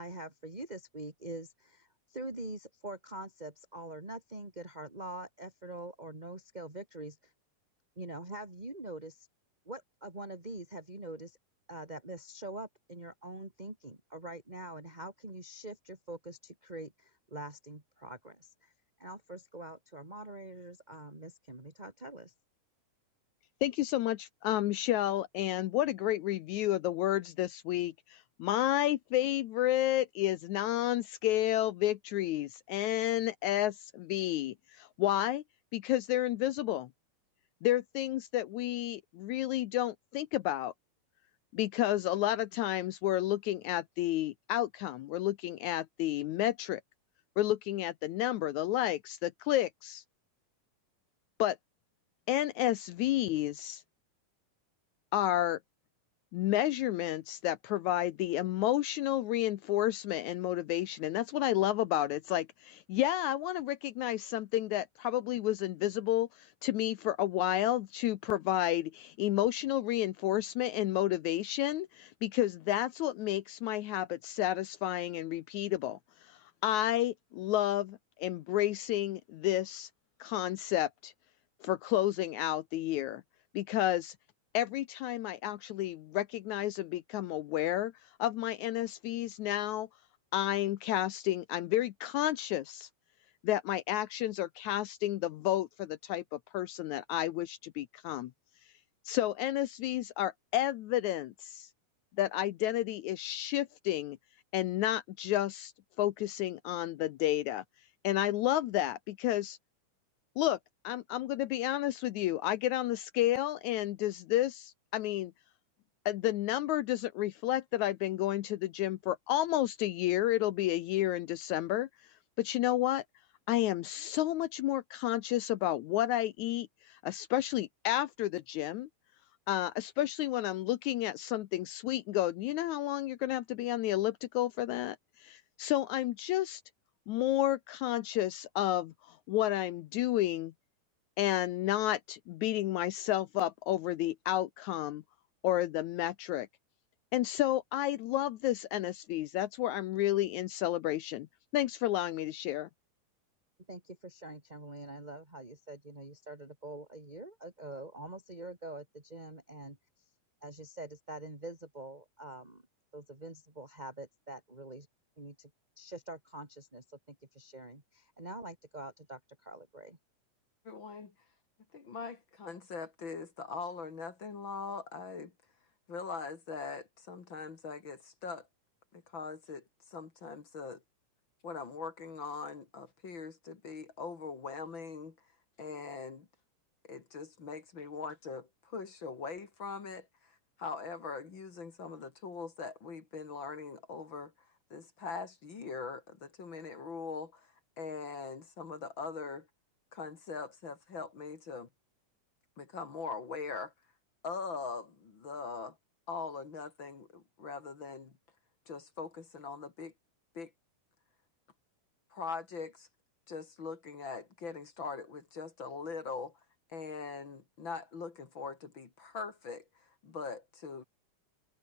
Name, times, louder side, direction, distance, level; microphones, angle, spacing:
voice 1, 0.0-7.3 8.0-9.3 9.6-11.4 11.7-18.7 19.0-22.3 153.7-159.8 160.4-162.6 162.9-164.9 165.2-165.5 165.8-170.0, right 2 dB, 15° right, 3.3 m, -45 dB
voice 2, 23.6-35.4 35.7-36.9 37.6-40.7 41.5-46.8 47.4-50.0 51.4-51.6 52.3-53.8 55.1-55.6 56.3-76.0 76.3-79.9 80.2-81.1 81.6-83.2 83.5-84.1 84.5-87.9 88.2-89.9 90.3-92.9 93.4-98.3 99.1-101.7 102.2-104.2 104.5-105.7 106.0-107.6 108.0-109.6 110.4-110.6 110.8-115.3 116.1-121.9 122.4-123.0 123.5-128.9 129.5-135.0 135.2-136.6 137.1-138.9 139.3-140.5 141.2-145.0 145.4-146.5 147.1-151.3 151.5-152.7, left 14 dB, 75° left, 2.1 m, -31 dB
voice 3, 170.6-171.1 171.7-175.3 175.9-178.5 178.9-180.8 181.4-185.2 185.6-186.3 186.8-190.3 190.6-194.3 194.7-199.5 199.9-201.7 202.6-203.7 204.2-205.8 206.1-208.1 208.7-209.9 210.3-210.5 212.1-212.9 213.3-216.3 216.7-219.6 220.0-220.8, left 5 dB, 40° left, 2.5 m, -42 dB
omnidirectional pair, 3.6 m